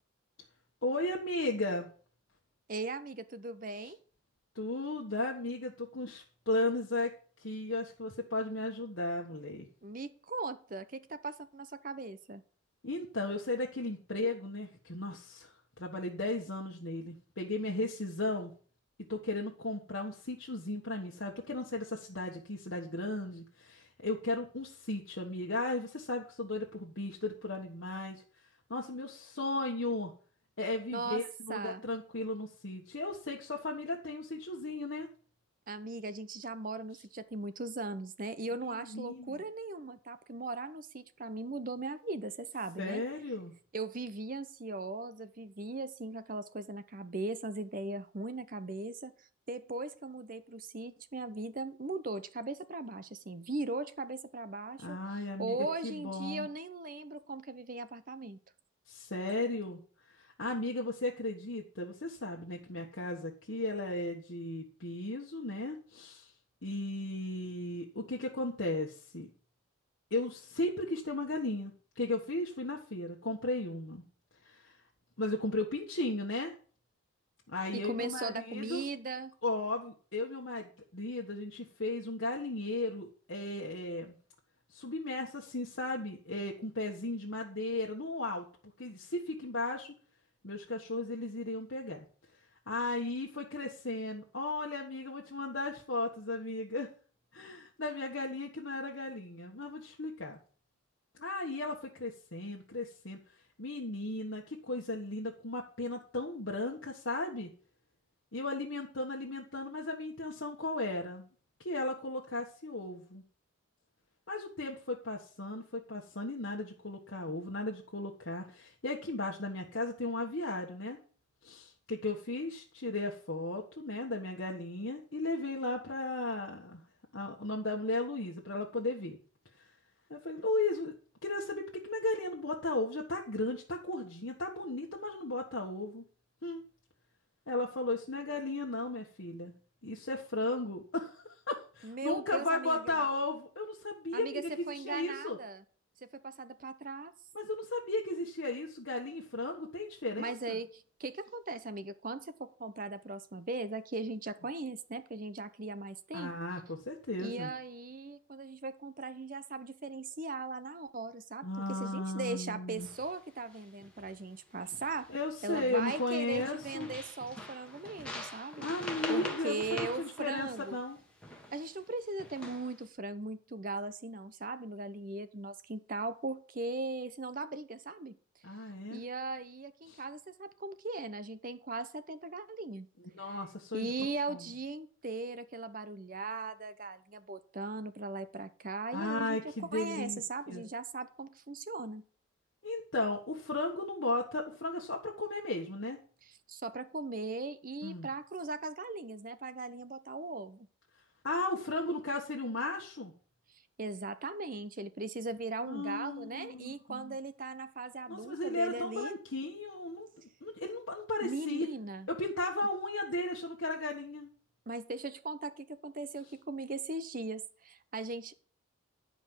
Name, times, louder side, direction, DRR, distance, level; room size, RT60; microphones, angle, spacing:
voice 1, 0.8-1.9 4.5-9.7 12.8-15.5 15.8-18.5 19.1-28.2 28.7-30.1 30.6-35.1 38.7-39.4 42.8-43.5 54.8-55.6 55.8-56.5 58.9-59.8 60.1-66.3 66.6-69.3 70.1-74.0 74.4-74.8 75.2-76.5 77.5-78.8 79.4-84.1 84.7-88.4 88.8-89.9 90.4-92.1 92.7-96.9 97.3-100.4 101.2-103.2 103.6-107.5 108.3-111.2 111.6-113.2 114.3-121.0 121.4-126.8 127.1-129.2 129.5-129.7 130.1-130.9 131.2-136.0 136.4-136.6 137.5-139.5 139.8-145.4 147.3-150.6 156.1-157.5 161.4-162.9 165.1-166.9 168.6-171.0 178.4-179.0 179.9-180.0 183.1-183.9 184.3-184.4 188.9-190.2 190.5-190.6 192.6-196.0 197.8-198.1 201.2-203.1 205.6-207.1 208.1-210.1 210.4-211.7 212.1-214.3, left 2 dB, 65° left, 0 dB, 1.5 m, -35 dB
voice 2, 2.7-4.0 9.8-12.4 30.9-31.2 31.5-31.8 35.7-43.0 43.7-49.1 49.5-58.4 77.7-79.3 141.8-143.0 144.1-145.6 146.0-147.1 150.2-156.3 157.2-165.1 165.4-168.6 169.1-170.8 171.5-178.2 178.9-182.9 183.2-183.4 183.7-189.4 189.7-192.0 196.5-200.7 203.8-209.2 211.2-212.1 214.7-218.3, right 3 dB, 40° right, 13 dB, 0.8 m, -39 dB
sound 1, 162.8-163.1 163.5-164.1 164.7-165.3 165.5-171.7 172.2-172.8, left 1 dB, 5° left, 1.5 m, -45 dB
11.0 x 5.2 x 7.8 m, 0.42 s
head